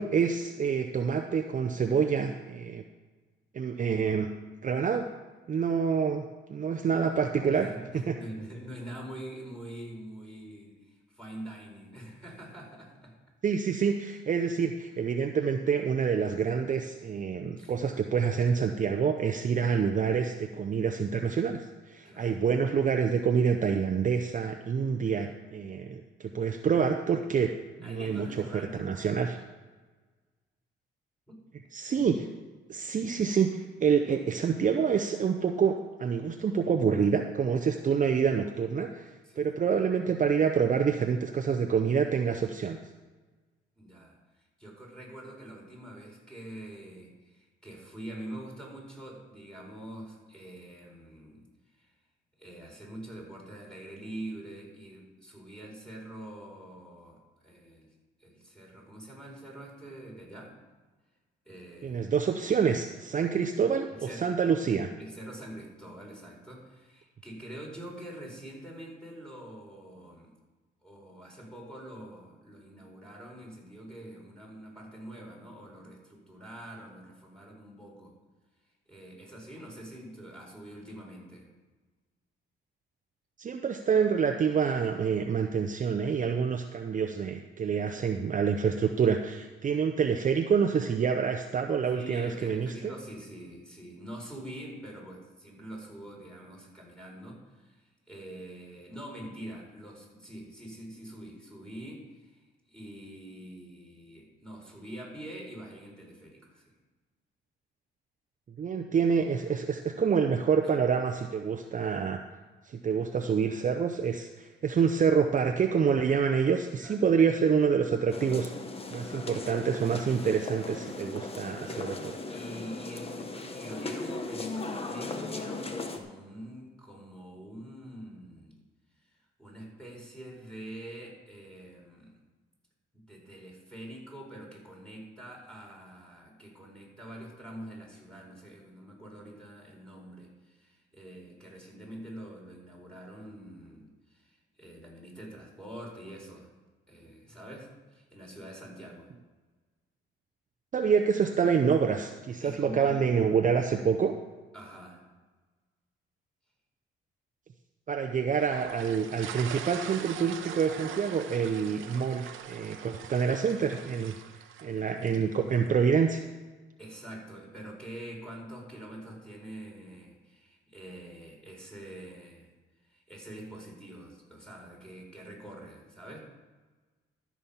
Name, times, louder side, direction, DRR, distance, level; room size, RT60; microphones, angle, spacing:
voice 1, 0.0-2.8 3.5-4.3 4.6-5.1 5.5-7.7 7.9-8.1 13.4-27.5 27.9-29.4 31.7-32.2 32.7-39.1 39.4-42.8 61.8-63.9 64.2-64.9 83.4-92.7 108.6-112.2 112.7-118.5 118.9-122.0 150.7-154.1 157.9-164.1 164.6-166.2, right 6 dB, 40° right, 5 dB, 0.7 m, -27 dB
voice 2, 7.5-13.1 17.6-17.7 22.0-22.4 27.8-29.1 31.3-31.4 31.9-32.2 39.2-39.6 43.8-51.9 52.4-57.9 58.2-60.5 61.4-62.1 63.9-64.2 65.0-70.3 70.8-78.1 78.9-81.5 91.9-106.6 116.8-117.1 121.6-121.9 122.3-128.6 129.0-132.1 133.1-146.5 146.9-149.1 152.4-153.0 154.5-155.0 166.8-172.5 172.8-176.2, right 1 dB, 5° left, -2 dB, 4.4 m, -45 dB
sound 1, 118.1-126.0, left 3 dB, 30° left, 1.2 m, -37 dB
sound 2, 158.4-165.7, right 9 dB, 80° right, 0.8 m, -42 dB
13.0 x 7.1 x 5.7 m, 1.3 s
cardioid pair, 90°, 20 cm